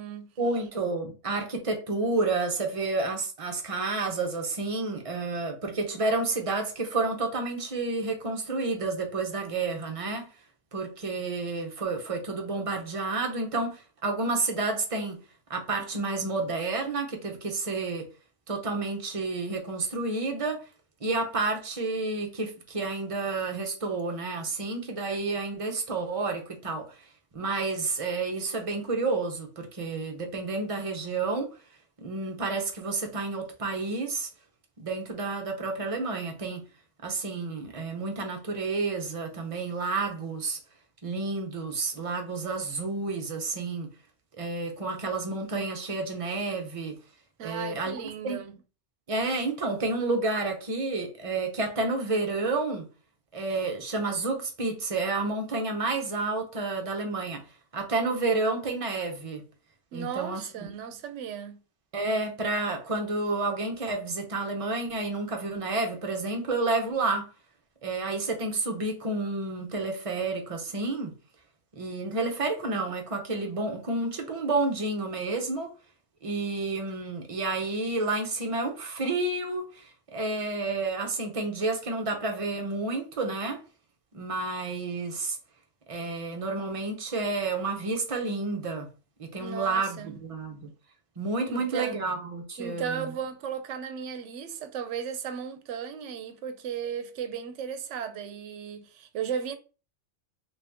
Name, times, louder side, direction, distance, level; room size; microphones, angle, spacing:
voice 1, 0.4-10.3 10.7-15.2 15.5-18.1 18.5-20.6 21.0-27.0 27.3-31.5 32.0-34.3 34.8-36.6 37.0-40.6 41.0-43.9 44.3-46.9 47.4-48.4 49.1-52.8 53.3-57.4 57.7-59.4 59.9-60.7 61.9-67.3 67.8-71.1 71.7-75.7 76.2-83.6 84.1-85.4 85.9-88.9 89.2-90.7 91.2-92.9, right 3 dB, 35° right, 0.7 m, -30 dB
voice 2, 47.4-48.6 59.9-61.6 89.4-90.2 91.5-92.0 92.6-99.6, right 7 dB, 80° right, 0.9 m, -35 dB
3.1 x 2.8 x 3.4 m
omnidirectional pair, 1.2 m